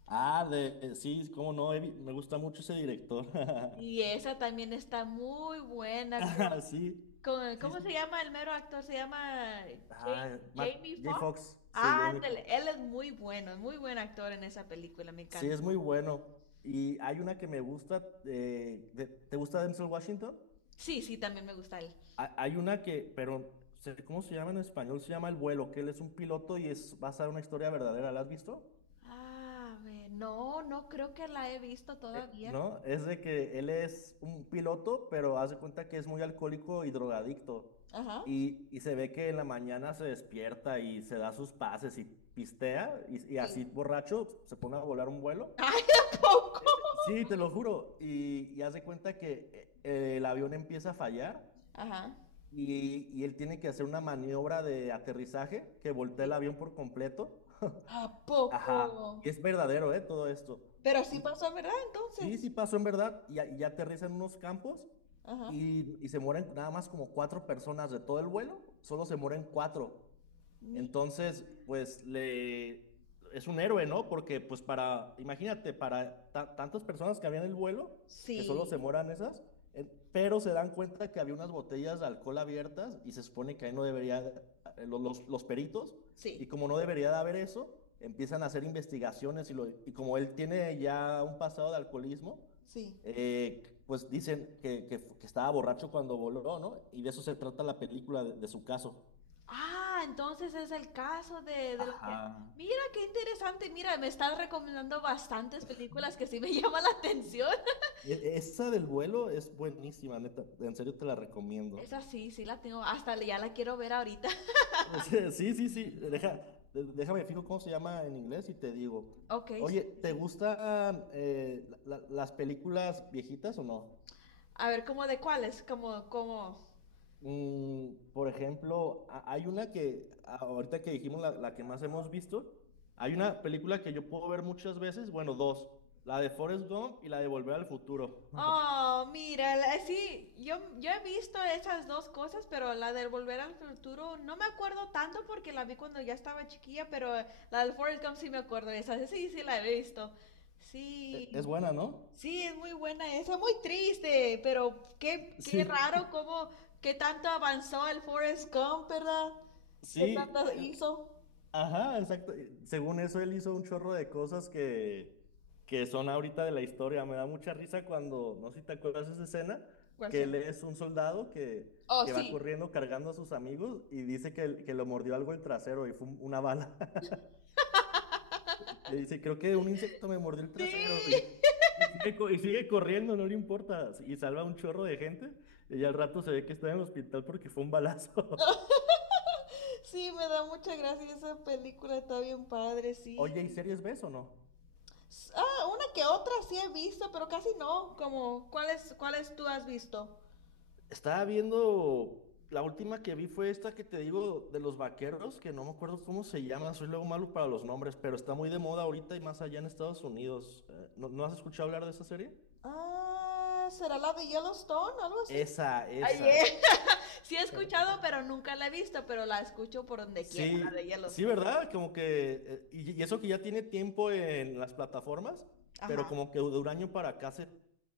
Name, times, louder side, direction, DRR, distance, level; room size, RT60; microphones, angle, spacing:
voice 1, 0.1-3.8 6.2-7.0 7.6-7.9 9.9-10.7 11.0-11.3 11.8-12.4 15.3-16.2 16.6-20.4 22.2-23.5 23.8-28.6 32.1-37.6 38.3-42.1 42.4-44.3 44.6-45.5 47.1-51.4 52.5-57.7 58.5-58.9 59.2-60.6 61.1-61.2 62.2-64.8 65.5-69.9 70.7-72.8 73.2-77.9 78.4-79.4 79.7-79.9 80.1-84.3 84.7-85.9 86.4-87.7 88.0-92.4 93.0-93.5 93.9-98.9 101.8-102.5 105.9-106.0 108.1-111.8 114.9-119.0 119.6-123.9 127.2-132.4 133.0-135.6 136.1-138.4 151.1-152.0 155.5-155.7 159.8-160.3 160.5-160.7 161.5-165.1 165.7-169.6 170.1-171.6 172.1-177.2 178.9-181.2 182.0-185.3 185.7-188.4 193.2-194.3 200.9-202.1 202.5-212.3 215.3-216.3 217.5-217.6 220.3-220.7 221.1-225.4 225.9-227.5, left 8 dB, 50° left, 11 dB, 1.7 m, -37 dB
voice 2, 3.8-6.5 7.2-10.2 10.6-11.2 11.7-15.5 20.8-21.9 29.0-32.6 37.9-38.3 43.4-43.6 45.6-47.4 51.8-52.1 56.2-56.3 57.9-59.2 60.8-62.3 65.3-65.5 70.6-70.9 78.2-78.8 86.2-86.4 92.8-92.9 99.5-102.2 102.6-108.1 111.8-115.1 119.3-119.7 124.6-126.6 138.4-150.1 150.6-151.5 152.2-155.2 155.4-159.3 160.0-161.0 170.0-170.1 171.9-172.4 177.6-178.6 178.8-178.9 179.8-179.9 180.6-182.0 188.4-193.3 195.1-200.1 212.6-215.4 216.0-221.1 225.8-226.1, left 7 dB, 85° left, 10 dB, 2.2 m, -34 dB
22.0 x 20.0 x 9.6 m, 0.66 s
omnidirectional pair, 2.1 m